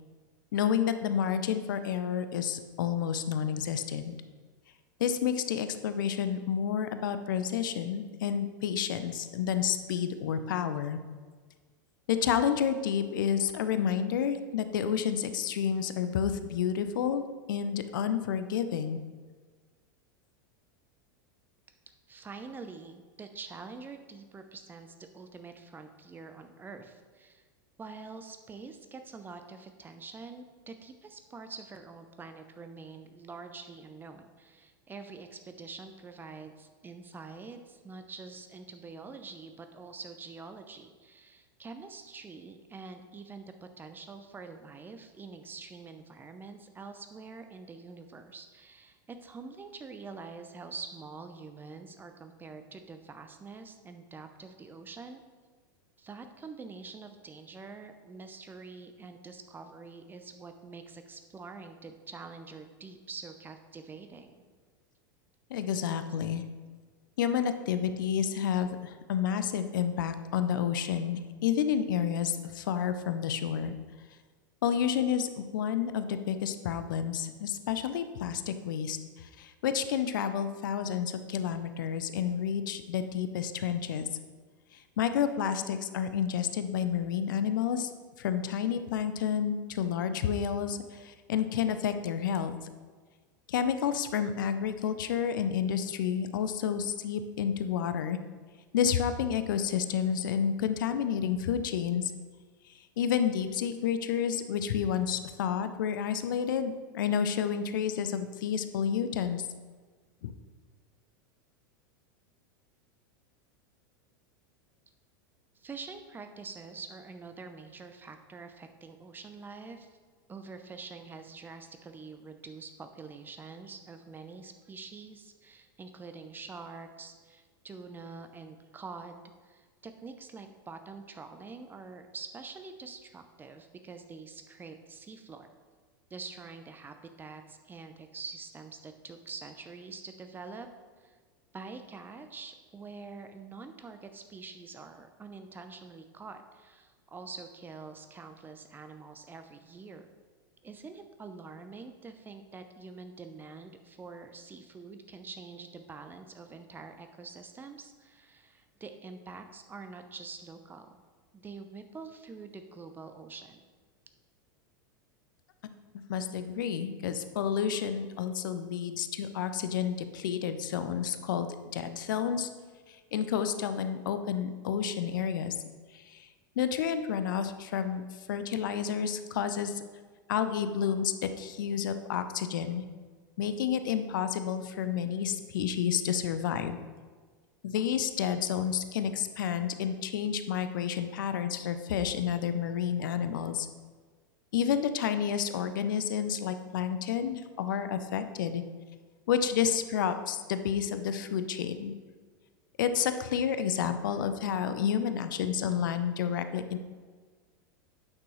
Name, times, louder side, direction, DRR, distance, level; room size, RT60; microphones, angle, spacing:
voice 1, 0.5-4.1 5.0-11.0 12.1-17.2 17.5-19.0 65.5-66.4 67.2-73.8 74.6-84.1 84.7-87.9 88.2-92.5 93.5-98.2 98.7-102.1 103.0-109.5 110.2-110.3 166.1-172.5 172.9-175.6 175.9-176.3 176.6-179.8 180.3-182.8 183.4-186.8 187.6-193.7 194.5-198.6 199.3-201.9 202.8-206.8, left 8 dB, 65° left, 10 dB, 0.5 m, -30 dB
voice 2, 22.1-27.5 27.8-55.2 56.0-64.3 115.5-119.9 120.3-135.5 136.1-140.7 141.0-141.2 141.5-150.1 150.6-161.0 161.3-163.6, right 4 dB, 15° right, 7 dB, 0.6 m, -46 dB
8.7 x 6.1 x 3.1 m, 1.5 s
figure-of-eight pair, 90°, 12 cm